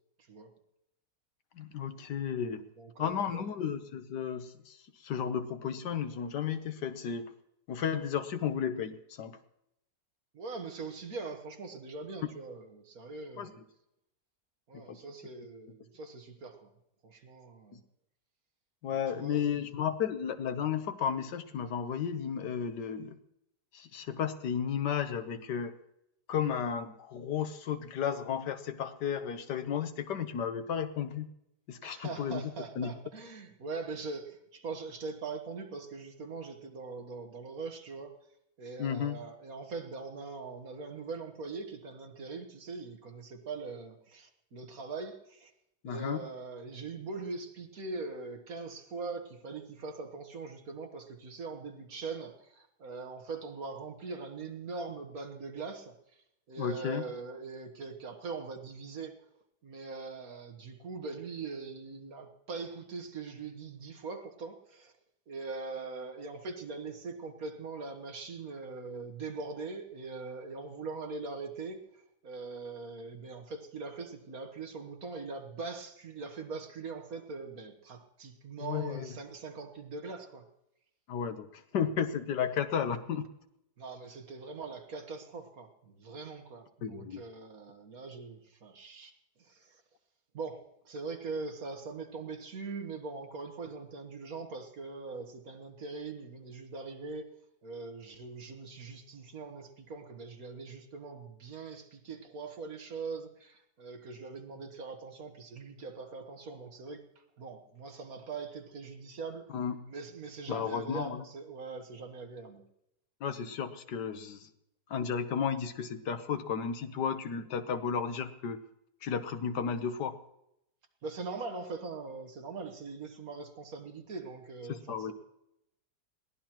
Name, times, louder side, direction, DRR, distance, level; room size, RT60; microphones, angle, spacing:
voice 1, 1.5-2.6 3.0-4.8 5.0-7.3 7.7-9.4 13.4-13.5 14.7-15.0 18.8-23.2 23.7-25.8 26.3-31.3 31.7-32.5 32.8-32.9 38.8-39.2 45.8-46.2 56.6-57.0 78.6-79.1 81.1-83.3 86.8-87.2 109.5-109.8 110.5-111.2 113.2-114.5 114.9-118.6 119.0-120.2 124.7-125.1, left 7 dB, 75° left, 10 dB, 1.5 m, -33 dB
voice 2, 2.8-3.5 10.3-13.6 14.7-16.7 17.0-17.8 18.9-19.5 31.8-38.1 38.6-45.5 45.8-59.2 59.6-64.9 65.3-80.4 83.8-89.1 89.4-89.8 90.3-97.3 97.6-107.0 107.4-109.5 109.9-112.7 121.0-125.1, right 4 dB, 55° right, 5 dB, 1.8 m, -42 dB
21.5 x 16.5 x 3.0 m, 0.81 s
omnidirectional pair, 1.9 m